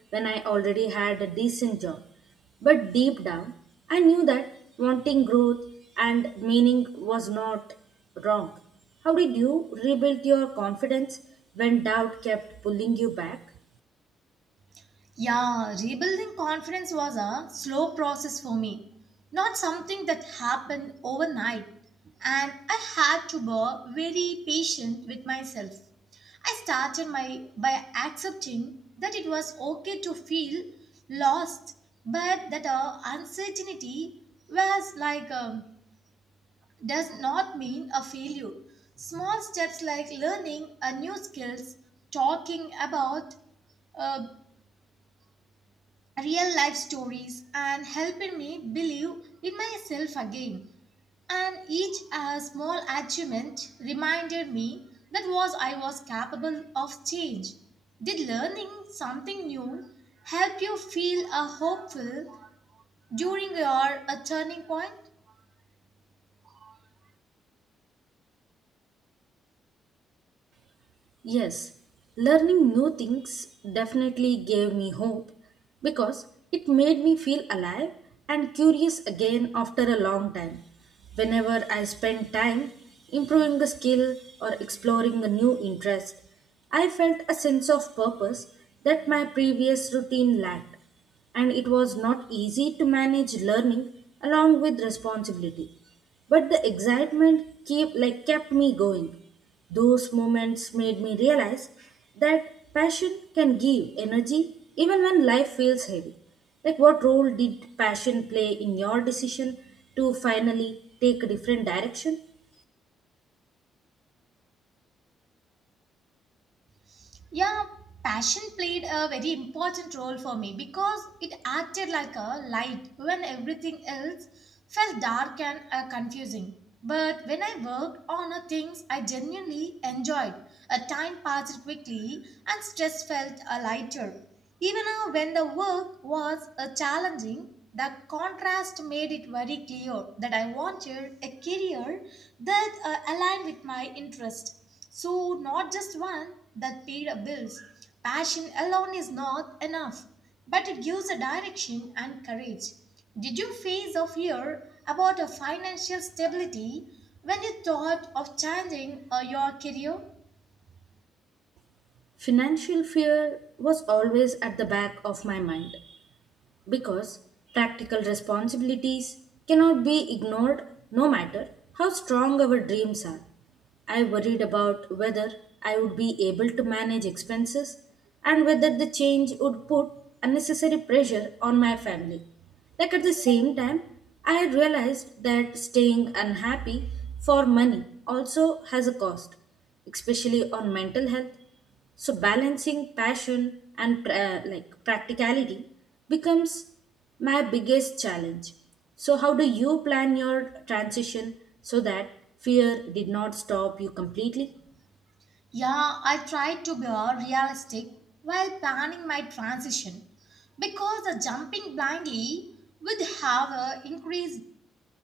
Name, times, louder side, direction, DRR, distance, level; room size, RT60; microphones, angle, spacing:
voice 1, 0.1-2.0 2.6-3.5 3.9-4.5 4.8-5.6 6.0-7.6 8.2-8.5 9.0-11.2 11.6-13.4 71.2-71.7 72.2-75.2 75.8-76.2 76.5-77.9 78.3-80.6 81.2-82.7 83.1-86.1 86.7-88.4 88.8-90.6 91.3-93.9 94.2-95.7 96.3-99.2 99.7-101.9 102.2-104.5 104.8-106.1 106.6-109.6 110.0-112.2 162.2-166.0 166.7-167.2 167.5-169.1 169.5-170.6 170.9-171.5 171.7-173.2 173.9-177.7 178.2-179.9 180.2-182.2 182.8-183.8 184.2-187.0 187.2-189.3 189.9-191.3 192.0-193.5 193.8-195.6 196.1-196.6 197.2-198.5 199.0-201.4 201.6-202.1 202.4-204.5, right 8 dB, 80° right, 6 dB, 0.5 m, -25 dB
voice 2, 15.2-18.8 19.3-21.7 22.2-25.7 26.2-28.7 29.0-30.6 31.1-31.6 32.0-34.1 34.5-35.6 36.8-38.5 39.0-41.6 42.1-43.3 43.9-44.3 46.2-49.2 49.4-50.6 51.3-54.8 55.1-57.5 58.0-59.8 60.2-62.5 63.1-64.9 66.6-66.8 117.0-117.7 118.0-124.2 124.7-126.5 126.8-130.3 130.7-132.2 132.5-134.1 134.6-137.5 137.7-144.4 144.9-147.7 148.0-150.0 150.5-152.7 153.1-154.6 154.9-156.8 157.2-160.0 205.5-207.9 208.2-210.0 210.6-212.4 212.8-214.4, right 5 dB, 60° right, 11 dB, 1.4 m, -30 dB
19.5 x 14.0 x 4.5 m, 0.69 s
cardioid pair, 90°, 0 cm